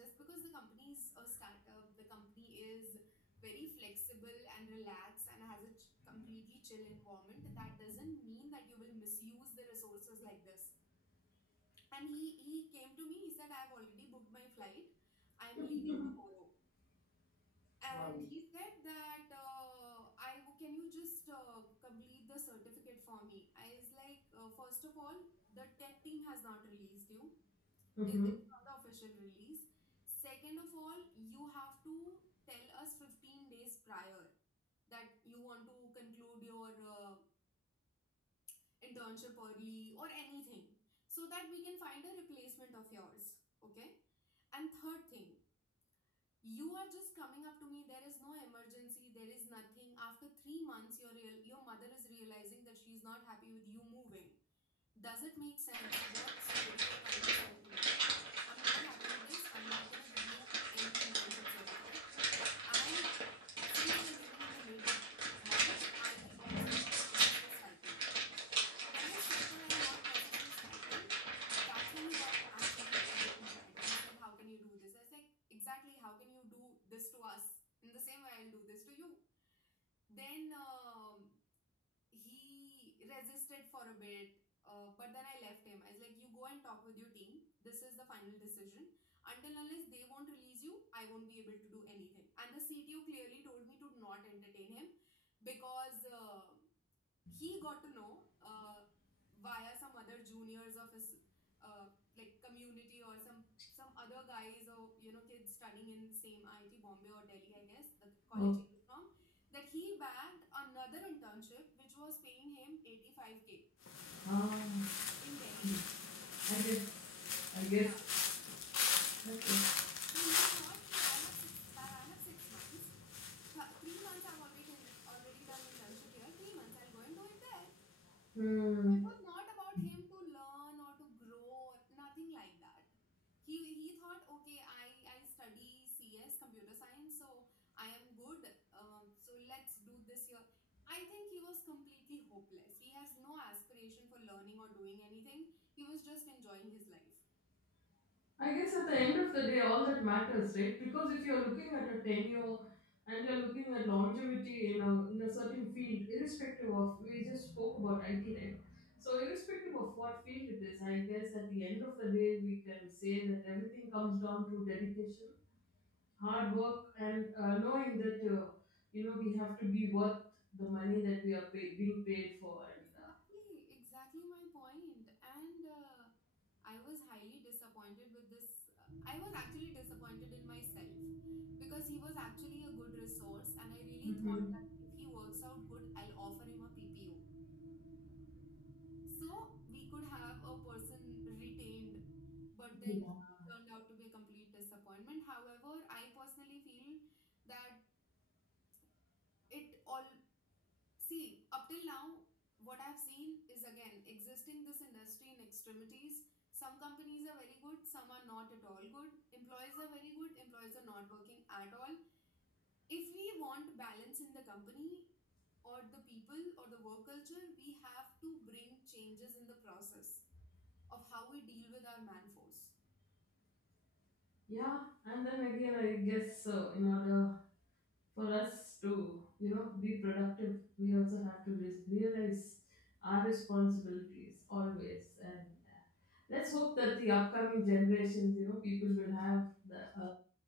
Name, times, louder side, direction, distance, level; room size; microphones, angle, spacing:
voice 1, 0.0-3.1 3.4-10.6 11.9-16.5 17.8-27.3 28.1-29.6 30.2-34.3 34.9-37.2 38.8-40.8 41.1-43.4 43.6-44.0 44.5-45.4 46.4-54.3 54.9-57.8 58.5-63.1 63.6-65.0 65.4-68.0 68.8-71.2 71.6-77.5 77.8-79.2 80.1-81.3 82.1-84.3 84.6-96.7 97.3-98.9 99.3-101.2 101.6-103.5 103.7-108.6 108.9-113.6 115.2-115.8 117.6-118.0 119.7-119.8 120.1-122.9 123.5-127.8 128.9-132.8 133.4-140.5 140.9-147.1 172.7-176.1 176.6-181.0 181.6-184.6 184.9-187.2 189.2-192.1 192.5-193.1 193.5-197.8 199.5-200.2 201.1-202.3 202.6-206.2 206.5-212.0 212.9-215.1 215.6-220.1 220.9-222.7, left 1 dB, 15° left, 1.5 m, -53 dB
voice 2, 15.6-16.1 17.9-18.2 28.0-28.4 66.5-66.8 97.3-97.4 108.3-108.6 114.2-114.9 115.6-115.8 116.5-116.9 117.3-118.0 119.2-119.7 128.3-129.1 129.8-129.9 148.4-152.7 153.1-165.3 166.2-168.5 168.9-170.2 170.5-173.1 184.0-184.5 192.8-193.5 224.5-227.4 228.2-232.5 233.0-235.8 236.3-240.1, left 2 dB, 45° left, 1.3 m, -38 dB
sound 1, 55.7-74.1 74.4-74.5, right 3 dB, 25° right, 1.6 m, -40 dB
sound 2, 113.9-126.9 127.2-127.6, left 6 dB, 80° left, 0.9 m, -41 dB
sound 3, 178.9-192.5, right 2 dB, 55° right, 0.8 m, -54 dB
5.3 x 4.7 x 3.8 m
head